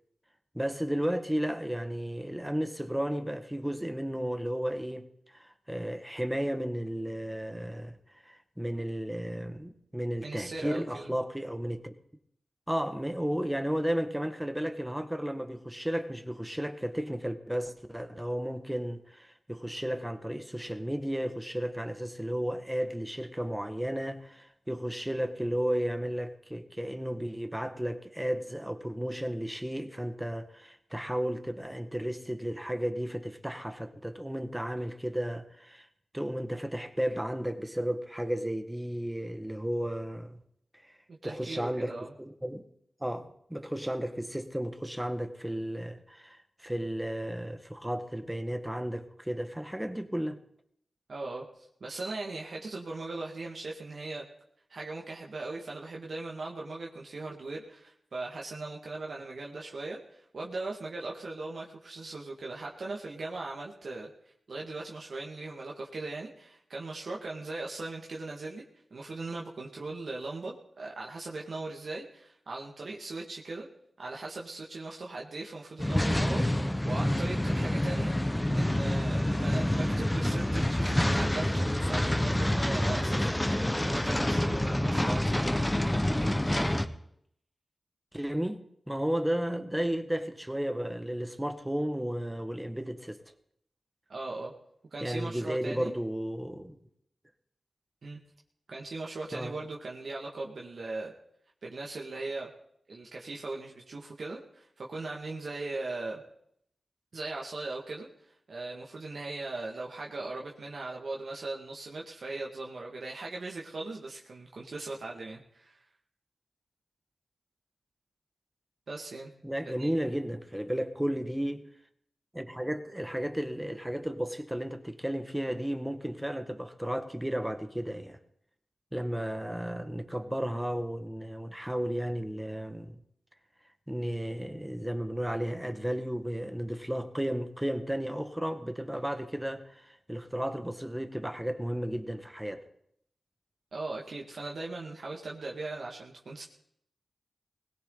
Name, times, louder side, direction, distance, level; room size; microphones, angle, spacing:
voice 1, 0.5-8.0 8.2-11.9 12.7-35.9 36.1-40.4 40.8-40.9 41.2-42.6 43.0-50.4 88.1-93.2 95.0-96.8 99.3-99.6 119.4-121.7 122.3-128.2 128.9-133.0 133.9-142.7, equal, 10° right, 1.8 m, -33 dB
voice 2, 10.2-11.1 41.2-42.1 51.1-54.2 54.7-64.1 64.5-68.6 68.9-73.7 74.0-78.1 78.5-83.4 83.6-85.5 94.1-94.5 94.9-95.9 98.0-98.2 98.7-101.1 101.6-102.5 102.9-106.2 107.1-108.1 108.5-115.8 118.9-119.3 119.8-120.0 143.7-146.5, right 3 dB, 70° right, 2.1 m, -39 dB
sound 1, 75.8-86.8, left 1 dB, 15° left, 1.4 m, -27 dB
20.5 x 17.0 x 4.1 m
cardioid pair, 40°, 0 cm